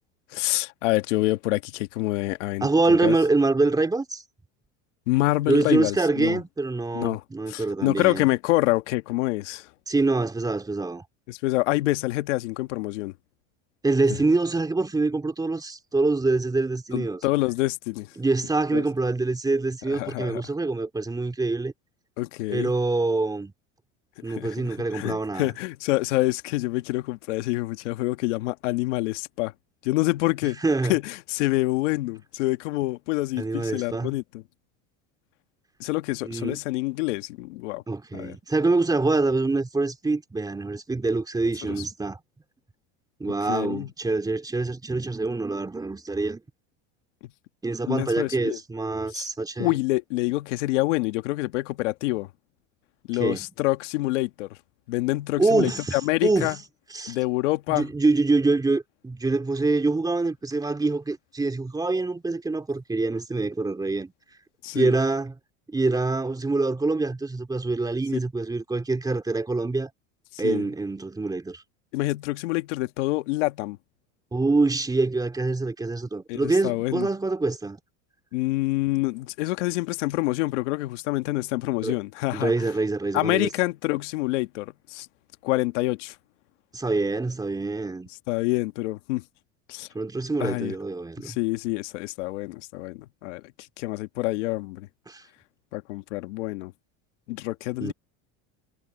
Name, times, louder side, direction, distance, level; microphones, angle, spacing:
voice 1, 0.3-3.2 5.1-6.4 6.9-9.7 11.3-13.1 16.9-18.1 18.7-18.8 19.9-20.4 22.2-22.7 24.2-29.5 29.8-30.6 30.9-34.4 35.8-37.8 38.1-38.4 41.6-41.8 43.5-43.9 47.9-48.6 49.1-49.3 49.6-52.3 53.1-54.5 54.9-56.6 57.1-57.9 64.6-64.9 70.3-70.7 71.9-73.8 76.3-77.1 78.3-82.7 83.1-85.1 85.4-86.1 88.3-89.2 89.7-89.9 90.4-90.7 91.2-93.4 93.8-94.9 95.7-96.7 97.3-97.9, left 19 dB, 90° left, 1.5 m, -27 dB
voice 2, 2.6-4.2 5.5-8.3 9.9-11.0 13.8-17.2 18.2-21.7 22.5-23.5 24.2-25.5 30.6-31.0 33.4-34.1 36.2-36.6 37.9-42.2 43.2-46.4 47.6-49.7 53.2-53.5 55.4-56.6 56.9-57.2 57.7-64.1 64.7-65.4 65.7-69.9 70.4-71.6 74.3-77.8 81.8-82.0 82.3-83.5 86.7-88.1 89.9-91.4 95.1-95.2 97.8-97.9, right 3 dB, 10° right, 2.5 m, -25 dB
supercardioid pair, 125°, 35 cm